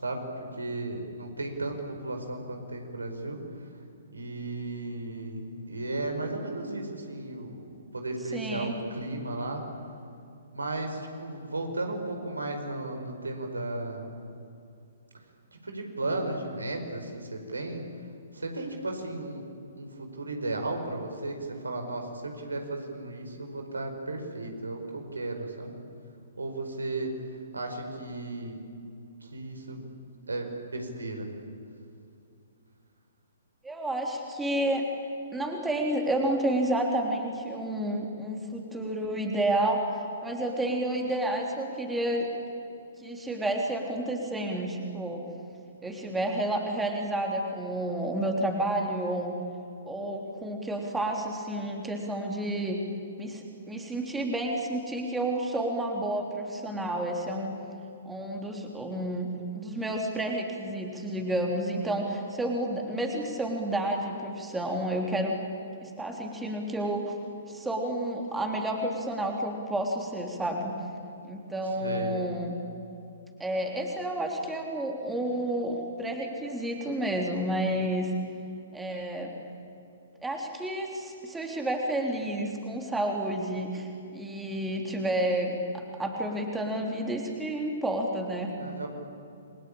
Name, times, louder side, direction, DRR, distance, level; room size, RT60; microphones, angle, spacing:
voice 1, 0.0-3.4 4.1-7.7 7.9-9.6 10.5-14.1 15.5-17.9 18.3-19.4 19.7-25.8 26.4-27.1 27.5-28.6 29.2-29.8 30.3-31.3 71.8-72.2 88.6-88.9, right 2 dB, 75° right, 4 dB, 5.1 m, -35 dB
voice 2, 8.3-8.7 33.6-34.8 35.3-39.8 40.2-42.3 43.0-45.2 45.8-49.4 49.9-52.8 53.2-57.6 58.0-59.3 59.5-65.4 65.8-67.1 67.5-70.7 71.3-72.6 73.4-78.1 78.7-79.3 80.2-88.5, right 1 dB, 5° right, 1 dB, 3.3 m, -30 dB
29.5 x 23.0 x 8.8 m, 2.5 s
figure-of-eight pair, 120°, 0 cm